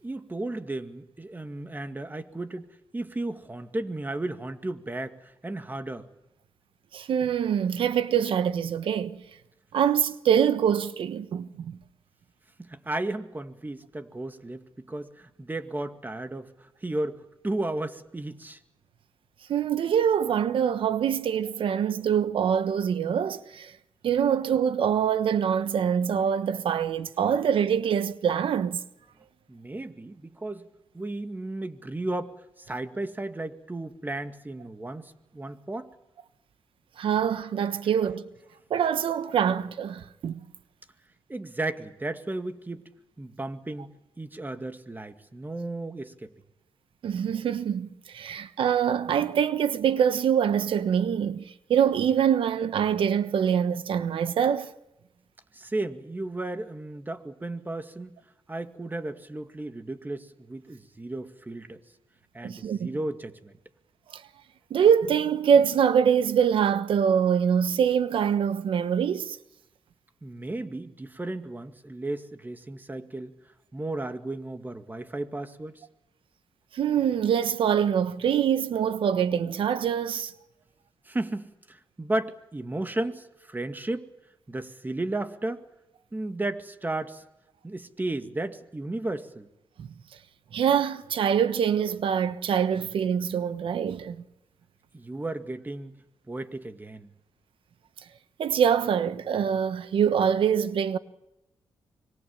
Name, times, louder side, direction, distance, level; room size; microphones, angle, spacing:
voice 1, 0.0-2.7 2.9-6.1 12.6-16.5 16.8-18.6 29.5-30.7 30.9-32.3 32.7-35.9 41.3-42.8 43.2-43.9 44.2-46.3 55.5-58.2 58.5-61.8 62.3-63.5 70.2-73.3 73.7-75.8 81.1-84.1 84.5-85.6 86.1-87.2 87.6-89.5 94.9-95.9 96.3-97.1, right 2 dB, 20° right, 2.2 m, -34 dB
voice 2, 6.9-9.2 9.7-11.8 19.5-23.7 24.0-28.8 37.0-38.2 38.7-40.4 47.0-51.4 51.7-54.7 62.4-62.9 64.1-64.2 64.7-69.4 76.7-80.3 89.8-89.9 90.5-94.2 98.4-101.0, right 8 dB, 75° right, 1.2 m, -24 dB
25.5 x 23.0 x 7.3 m
cardioid pair, 65°, 9 cm